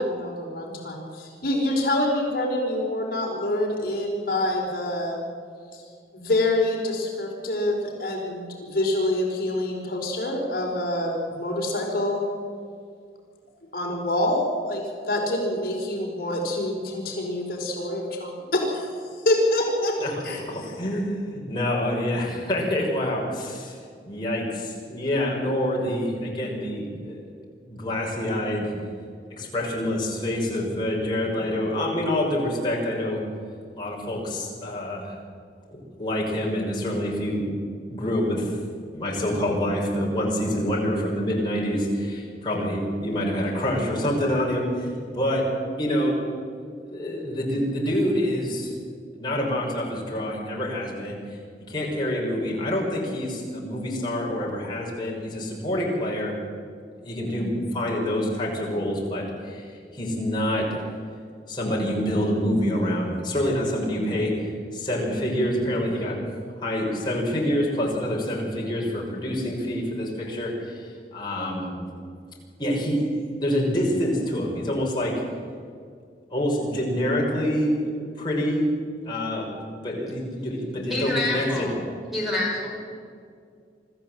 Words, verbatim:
Brother Runtime. You, you're telling me, Brennan, you were not lured in by the very descriptive and visually appealing poster of a motorcycle on a wall? Like, that didn't make you want to continue the story of Trump? No, yeah. Wow. Yikes. Yeah, nor the, again, the glassy-eyed, expressionless face of uh, Jared Leto. I mean, all due respect, I know a lot of folks uh, like him, and certainly if you grew up with My So-Called Life, the one-season wonder from the mid nineties, probably you might have had a crush or something on him. But, you know, the, the dude is not a box office draw. He never has been. He can't carry a movie. I don't think he's a movie star or ever has been. He's a supporting player. He can do fine in those types of roles, but he's not somebody you build a movie around. Certainly not somebody you pay seven figures. Apparently he got high seven figures plus another seven figures for a producing fee for this picture. Um, yeah, he there's a distance to him. He's almost like, almost generically pretty. Uh, but, but he's an asshole. He's an asshole.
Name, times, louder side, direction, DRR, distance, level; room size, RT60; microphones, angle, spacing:
voice 1, 0.0-5.2 5.7-5.8 6.1-12.3 13.7-18.9 19.2-19.9 20.2-20.4, left 1 dB, 55° left, -1 dB, 4.7 m, -26 dB
voice 2, 20.5-23.8 24.1-27.2 27.7-28.7 29.4-33.2 33.8-35.2 35.7-37.5 37.9-38.6 38.9-45.5 45.8-46.2 46.8-48.7 49.1-51.4 51.7-56.4 57.0-60.7 61.5-66.2 66.6-71.9 72.6-75.1 76.3-77.9 78.2-78.7 79.0-81.7, left 1 dB, 25° left, -3 dB, 5.9 m, -26 dB
voice 3, 80.9-81.8 82.1-82.7, left 2 dB, ahead, -3 dB, 4.7 m, -27 dB
25.0 x 14.0 x 8.4 m, 2.2 s
head